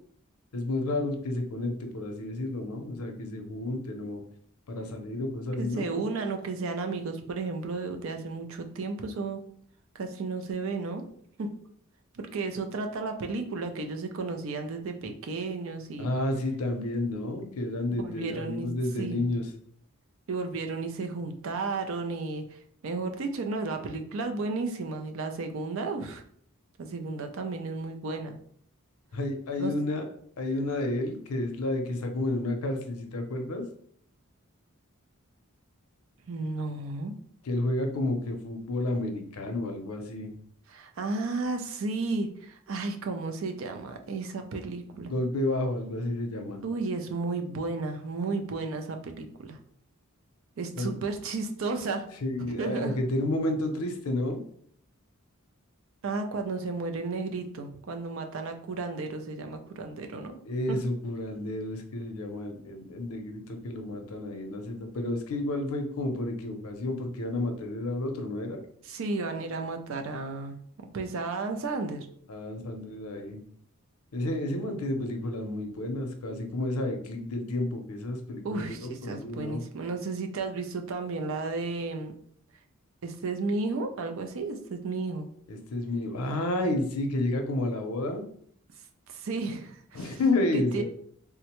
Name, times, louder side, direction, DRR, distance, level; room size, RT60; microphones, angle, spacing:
voice 1, 0.5-4.2 4.7-6.0 16.0-19.5 29.1-30.1 30.4-33.6 37.4-40.3 45.1-46.6 50.7-50.9 52.2-54.4 60.4-68.6 72.3-73.4 74.1-79.6 85.5-88.2 89.9-90.8, left 2 dB, 90° left, 4 dB, 0.6 m, -31 dB
voice 2, 5.6-9.4 9.9-11.0 11.4-11.5 12.1-16.1 17.9-18.7 19.0-19.2 20.3-22.4 22.8-26.2 26.8-28.4 29.6-29.7 36.3-37.1 40.7-45.1 46.6-49.6 50.6-52.0 52.4-53.0 56.0-60.4 60.7-60.8 68.8-72.1 78.4-82.1 83.0-85.3 89.1-90.1 90.5-90.8, right 3 dB, 65° right, 5 dB, 0.4 m, -33 dB
3.5 x 2.1 x 2.9 m, 0.62 s
head